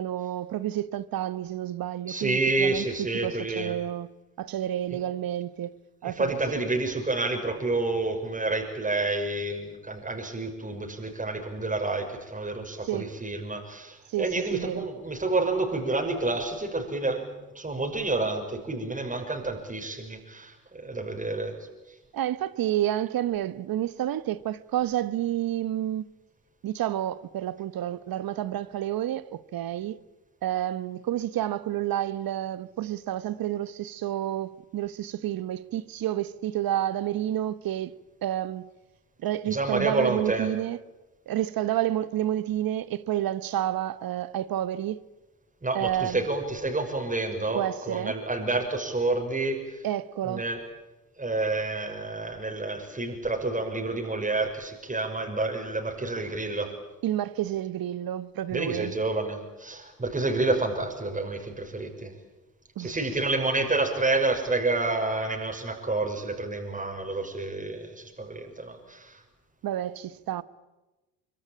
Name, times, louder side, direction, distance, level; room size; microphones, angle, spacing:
voice 1, 0.0-4.1 4.4-5.7 6.0-6.6 12.8-13.1 14.1-14.9 22.1-26.1 26.6-30.0 30.4-38.7 39.2-40.8 41.3-45.0 45.7-46.2 47.5-48.1 49.8-50.5 57.0-58.9 62.8-63.0 69.6-70.4, right 12 dB, 50° right, 1.3 m, -30 dB
voice 2, 2.1-3.7 4.9-5.0 6.0-17.3 17.5-21.6 39.5-40.5 45.6-49.6 50.2-50.6 51.2-56.7 58.5-62.1 62.8-69.2, right 2 dB, 15° right, 6.1 m, -29 dB
25.0 x 24.0 x 8.9 m
hypercardioid pair, 65°, 44 cm